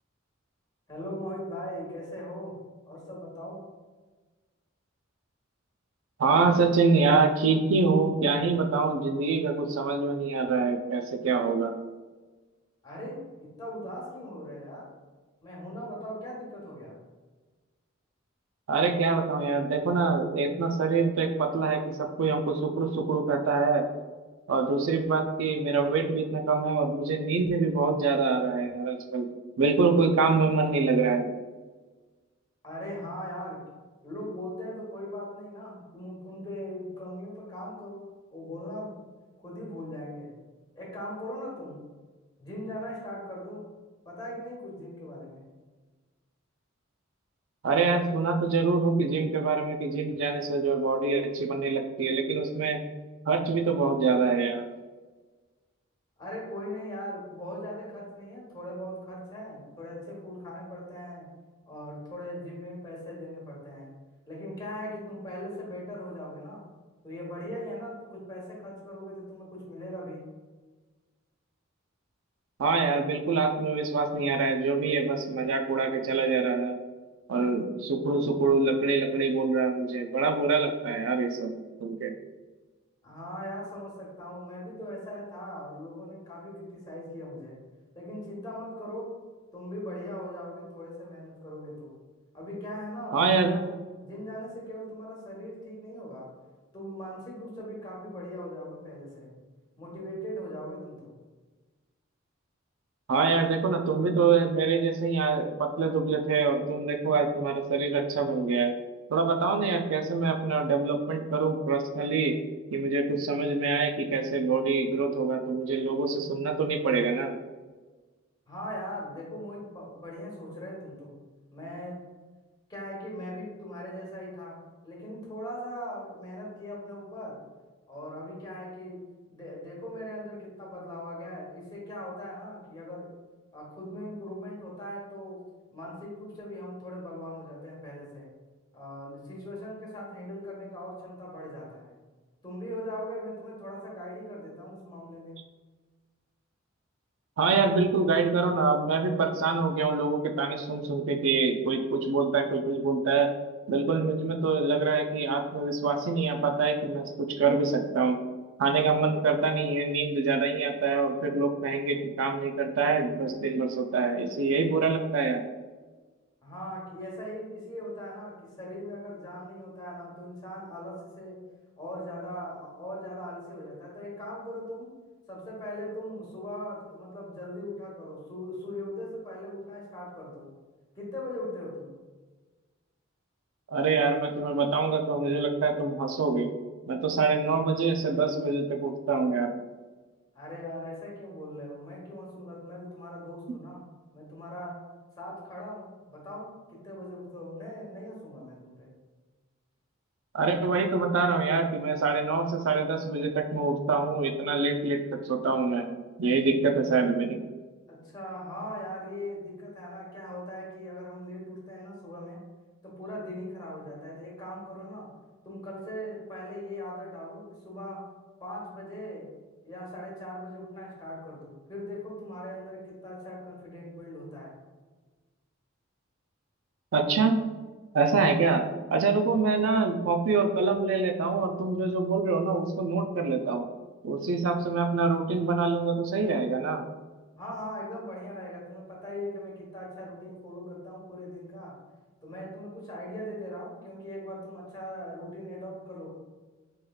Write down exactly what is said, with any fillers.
Hello मोहित भाई, कैसे हो? और सब बताओ। हाँ सचिन यार, ठीक ही हूँ। क्या ही बताऊँ, जिंदगी का कुछ समझ में नहीं आ रहा है कैसे क्या होगा। अरे, इतना उदास क्यों हो रहे हो यार? मैं हूं ना, बताओ क्या दिक्कत हो गया? अरे क्या बताऊँ यार, देखो ना। इतना शरीर तो एक पतला है कि सब कोई हमको सुकड़ू सुकड़ू कहता है। और दूसरी बात कि मेरा वेट भी इतना कम है और मुझे नींद भी बहुत ज्यादा आ रहा है यार आजकल। बिल्कुल कोई काम में मन नहीं लग रहा है। अरे हाँ यार, लोग बोलते हैं तो कोई बात नहीं ना। तुम उन, उन पे उन कमियों पे काम करो। वो बोलना खुद ही भूल जाएंगे। एक काम करो ना तुम, जिम जाना स्टार्ट कर दो। पता है कि नहीं कुछ जिम के बारे में? अरे यार, सुना तो जरूर हूँ कि जिम के बारे में, कि जिम जाने से जो है बॉडी अच्छी बनने लगती है, लेकिन उसमें खर्च भी तो बहुत ज्यादा है यार। अरे कोई नहीं यार, बहुत ज्यादा खर्च नहीं है, थोड़े बहुत खर्च है। थोड़े अच्छे फूड खाने पड़ते हैं और थोड़े जिम में पैसे देने पड़ते हैं। लेकिन क्या है कि तुम पहले से बेटर हो जाओगे ना, तो ये बढ़िया ही है ना। कुछ पैसे खर्च करोगे तो तुम्हें कुछ मिलेगा भी। हाँ यार, बिल्कुल आत्मविश्वास नहीं आ रहा है। जो भी है बस मजाक उड़ा के चला जा रहा है। और सुखड़ू सुखड़ू लकड़ी लकड़ी बोल रहा है, मुझे बड़ा बुरा लगता है यार ये सब सुन के। हाँ यार, समझ सकता हूँ, मैं भी तो ऐसा ही था और लोगों ने काफी क्रिटिसाइज किया मुझे। लेकिन चिंता मत करो, तुम भी बढ़िया हो जाओगे थोड़े से मेहनत करोगे तो। अभी क्या है ना, हाँ जिम यार। जाने जिम जाने से केवल तुम्हारा शरीर ठीक नहीं होगा, तुम मानसिक रूप से भी काफी बढ़िया हो जाओगे पहले से। मोटिवेटेड हो जाओगे तुम तो। हाँ यार, देखो ना, तुम भी तो मेरे जैसे ही यार पतले दुबले थे, और तुम देखो आज तुम्हारा शरीर अच्छा बन गया है। थोड़ा बताओ ना यार, कैसे मैं अपना डेवलपमेंट करूँ पर्सनली, कि मुझे कुछ समझ में आए कि कैसे बॉडी ग्रोथ होगा। तो मुझे लोगों से सुनना तो नहीं पड़ेगा ना। हाँ यार देखो मोहित, ब- बढ़िया सोच रहे तुम तो। मैं क्या है कि मैं भी तुम्हारे जैसा ही था, लेकिन थोड़ा सा मेहनत किया अपने ऊपर। और अभी क्या है कि दे, देखो मेरे अंदर कितना बदलाव आ गया है। इससे क्या होता है ना कि अगर अ, खुद में इम्प्रूवमेंट होता है तो मानसिक रूप से भी हम थोड़े बलवान हो जाते हैं पहले से। सिचुएशन के साथ हैंडल करने का और क्षमता बढ़ जाता है। तुम भी हो जाओगे, मैं तुम्हें थोड़ा सा गाइड ही कर देता हूँ उस मामले में। हाँ यार, बिल्कुल गाइड करो ना। अब मैं भी परेशान हो गया हूँ लोगों के ताने सुन सुन के, कि कोई कुछ बोलता है कोई कुछ बोलता है। बिल्कुल मुझ में तो लग रहा है कि आत्मविश्वास ही नहीं आ पाता है कि मैं कुछ कर भी सकता हूँ। खाने का मन करता नहीं है, नींद ज्यादा ही आता है, और फिर लोग कहेंगे कि काम नहीं करता है, बस दिन भर सोता है। इसी यही बुरा लगता है यार। हाँ, कि ऐसा ही इसलिए होता है ना कि शरीर में अगर जान नहीं होता है ना, तो इंसान आलस्य से और ज्यादा और ज्यादा आलसी हो जाता है। तो एक काम करो तुम, सबसे पहले तुम सुबह मतलब जल्दी उठा करो। सू, सूर्योदय से पहले उठना स्टार्ट कर दो। कितने बजे उठते हो तुम? अरे यार, मैं तुम्हें बताऊंगा तो मुझे लगता है तुम हंसोगे। मैं तो साढ़े नौ बजे से दस बजे तक उठता हूँ यार। अरे यार, ऐसा क्यों बोल रहे हो? मैं क्यों हंसूंगा? मैं भी तुम्हारा दोस्त हूँ ना। मैं तुम्हारा साथ खड़ा हूँ। बताओ कितने बजे उठते हो? नहीं नहीं हंसूंगा मैं तुम पे। अरे वही तो बता रहा हूँ यार, कि मैं साढ़े नौ से साढ़े दस बजे तक मैं उठता हूँ। इतना लेट लेट तक सोता हूँ मैं। यही दिक्कत है शायद मेरी। अच्छा हाँ यार, ये दिक्कत है ना। क्या होता है कि अगर हम लेट उठते हैं ना सुबह में, तो पूरा दिन ही खराब हो जाता है। तो एक काम करो ना, तुम कल से पहले ये आदत डालो कि सुबह पाँच बजे या साढ़े चार बजे उठना स्टार्ट कर दो। फिर देखो तुम्हारे अंदर कितना अच्छा कॉन्फिडेंट बिल्ड होता है। अच्छा, ऐसा है क्या? अच्छा रुको, मैं ना कॉपी और कलम ले लेता हूँ, और तुम जो जो बोल रहे हो ना उसको नोट कर लेता हूँ। उसी हिसाब से मैं अपना रूटीन बना लूंगा तो सही रहेगा ना। हाँ हाँ, एकदम बढ़िया रहेगा। तुम्हें पता ही है कि मैं कितना अच्छा रूटीन फॉलो करता हूँ पूरे दिन का। तो मैं तुम्हें कुछ आइडिया दे दे रहा हूँ, क्योंकि एक बार तुम अच्छा रूटीन एडॉप्ट करो।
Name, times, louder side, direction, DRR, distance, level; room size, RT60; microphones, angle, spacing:
voice 1, 0.9-2.5 2.8-3.6 12.8-13.2 13.6-14.9 15.4-17.0 32.6-33.6 34.0-38.0 38.3-39.0 39.4-40.3 40.7-41.9 42.4-43.6 44.0-45.4 56.2-61.3 61.7-63.9 64.3-66.6 67.0-70.2 83.0-87.6 87.9-89.1 89.5-91.9 92.3-93.7 94.0-96.3 96.7-99.3 99.8-101.1 118.5-121.2 121.5-122.0 122.7-124.6 124.8-127.4 127.9-129.0 129.3-133.2 133.5-135.4 135.7-138.3 138.7-141.9 142.4-145.4 166.4-171.4 171.8-174.9 175.3-180.5 180.9-181.9 190.3-193.8 194.1-194.8 195.2-198.9 207.9-212.4 212.8-215.1 215.4-218.0 218.4-219.3 219.6-224.5 237.4-241.7 242.2-246.1, equal, 20° left, -4 dB, 1.2 m, -40 dB
voice 2, 6.2-11.7 18.7-23.9 24.5-29.3 29.6-31.3 47.6-52.8 53.3-54.6 72.6-76.8 77.3-81.5 81.8-82.1 93.1-93.5 103.1-108.7 109.1-112.3 112.7-117.3 147.4-153.3 153.7-158.2 158.6-165.4 183.7-186.5 186.9-189.5 200.3-205.9 206.2-207.4 226.9-227.4 227.9-228.6 228.9-233.7 234.0-236.8, right 4 dB, 90° right, 6 dB, 0.4 m, -25 dB
4.6 x 3.1 x 2.3 m, 1.3 s
head